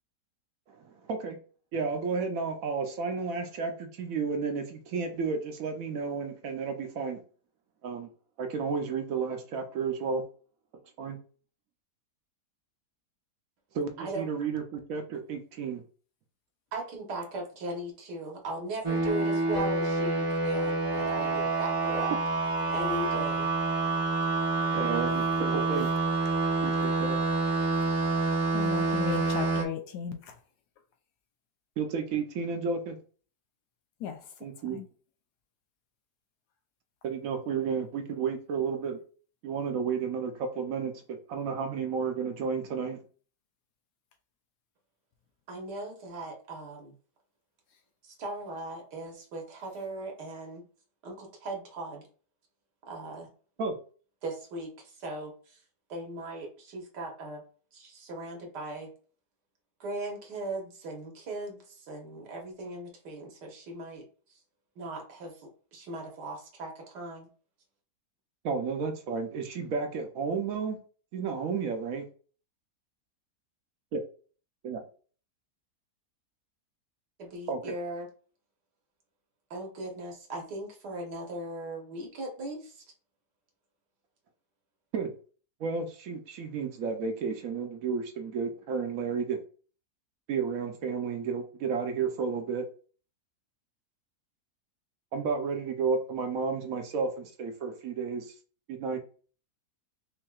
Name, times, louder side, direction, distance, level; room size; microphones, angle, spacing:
voice 1, 0.7-1.4 1.7-7.2 7.8-8.1 8.4-10.2 11.0-11.2 13.7-15.8 24.7-25.9 26.6-27.2 31.8-33.0 34.4-34.8 37.0-39.0 39.4-43.0 53.6-53.7 68.4-70.8 71.1-72.0 73.9-74.0 74.6-74.8 77.5-77.6 84.9-85.1 85.6-89.4 90.3-92.7 95.1-98.3 98.7-99.0, right 5 dB, 65° right, 1.0 m, -32 dB
voice 2, 16.7-22.1 22.7-23.5 45.5-46.9 48.0-50.6 51.0-52.0 52.9-53.3 54.2-55.6 55.9-57.4 57.7-58.9 59.8-64.4 64.7-67.3 77.2-78.1 79.5-82.8, right 2 dB, 85° right, 1.7 m, -38 dB
sound 1, 18.8-29.6, right 3 dB, 35° right, 0.5 m, -27 dB
voice 3, 28.5-30.4 34.0-34.5 34.7-34.9, left 7 dB, 80° left, 1.1 m, -36 dB
5.6 x 2.6 x 2.3 m
omnidirectional pair, 1.7 m